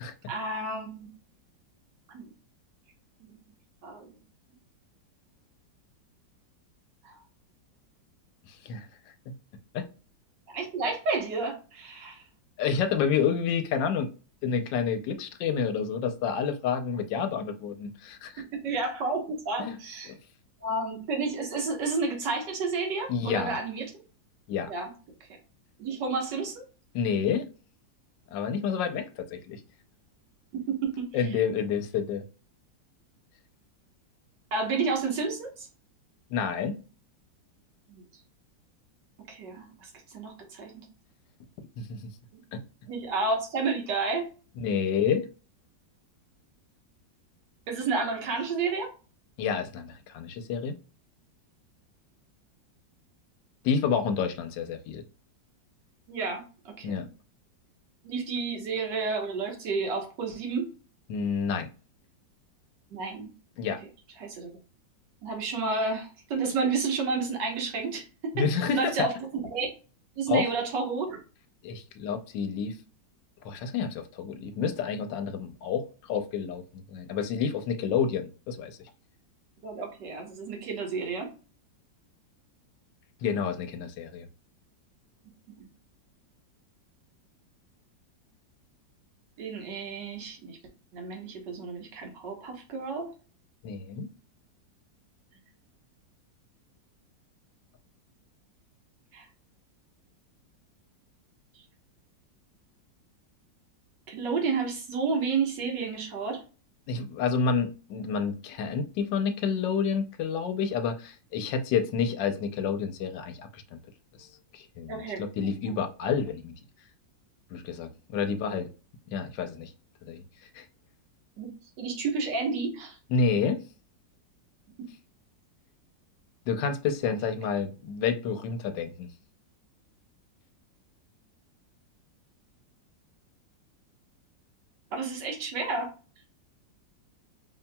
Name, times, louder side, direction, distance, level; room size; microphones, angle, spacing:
voice 1, 0.3-1.1 2.1-2.3 3.2-3.3 3.8-4.2 7.0-7.1 10.5-12.2 18.4-20.1 20.6-23.8 24.7-24.9 25.8-26.6 30.5-31.4 34.5-35.7 37.9-38.0 39.3-40.8 42.9-44.2 47.7-48.9 56.1-56.9 58.0-60.7 62.9-63.3 64.2-64.5 65.2-69.1 69.5-69.7 70.2-71.2 79.6-81.3 85.6-85.7 89.4-90.6 90.9-93.1 99.1-99.3 104.1-106.4 114.9-115.8 121.4-121.5 121.8-123.0 127.0-127.2 134.9-135.9, right 4 dB, 65° right, 1.7 m, -31 dB
voice 2, 8.5-8.9 9.3-9.4 9.7-9.9 12.6-14.1 14.4-18.4 19.6-19.8 20.1-20.2 23.1-23.6 24.5-24.7 26.9-27.5 28.3-29.0 29.3-29.6 31.1-32.2 36.3-36.7 41.8-42.1 42.5-42.6 44.6-45.3 49.4-50.8 53.6-55.0 56.8-57.1 61.1-61.7 63.6-63.8 68.3-68.9 70.3-70.4 71.6-72.8 73.4-78.8 83.2-84.2 93.6-94.1 106.9-113.6 114.2-114.3 114.5-116.5 117.5-118.7 119.1-119.7 120.0-120.2 120.5-120.6 123.1-123.6 126.5-129.1, left 6 dB, 75° left, 1.3 m, -29 dB
5.4 x 2.8 x 2.2 m
omnidirectional pair, 2.0 m